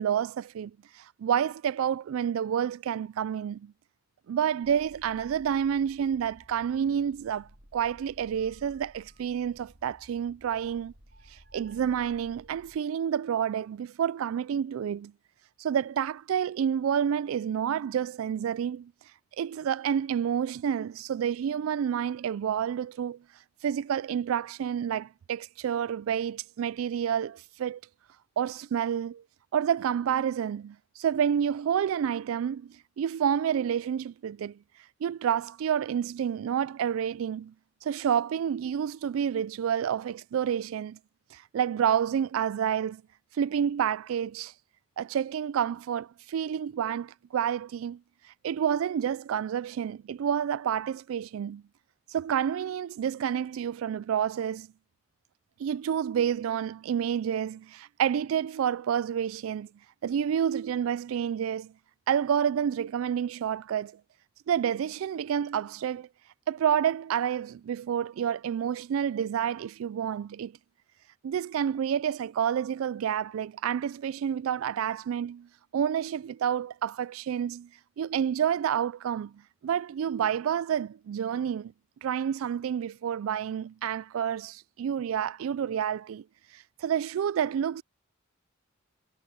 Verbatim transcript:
philosophy. Why step out when the world can come in? But there is another dimension that convenience uh, quietly erases the experience of touching, trying, examining, and feeling the product before committing to it. So the tactile involvement is not just sensory, it's a- an emotional. So the human mind evolved through physical interaction like texture, weight, material, fit, or smell, or the comparison. So when you hold an item, you form a relationship with it. You trust your instinct, not a rating. So shopping used to be ritual of exploration, like browsing aisles, flipping package, uh, checking comfort, feeling quant- quality. It wasn't just consumption, it was a participation. So convenience disconnects you from the process. You choose based on images, edited for persuasions, reviews written by strangers, algorithms recommending shortcuts. So the decision becomes abstract. A product arrives before your emotional decide if you want it. This can create a psychological gap like anticipation without attachment, ownership without affections. You enjoy the outcome, but you bypass the journey. Trying something before buying anchors you, rea- you to reality. So the shoe that looks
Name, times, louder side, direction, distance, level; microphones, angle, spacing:
voice 1, 0.0-3.7 4.3-10.9 11.3-15.1 15.6-18.9 19.4-23.2 23.6-27.8 28.4-29.2 29.5-34.6 35.0-37.5 37.8-41.0 41.3-43.0 43.4-44.5 45.0-48.0 48.4-51.6 52.1-54.7 55.6-59.7 60.0-61.7 62.1-64.0 64.5-66.1 66.5-70.6 71.2-77.7 78.0-79.3 79.6-81.7 82.0-86.2 86.5-87.8, right 8 dB, 90° right, 0.3 m, -29 dB
sound 1, 4.6-12.8, equal, 55° right, 6.5 m, -56 dB
head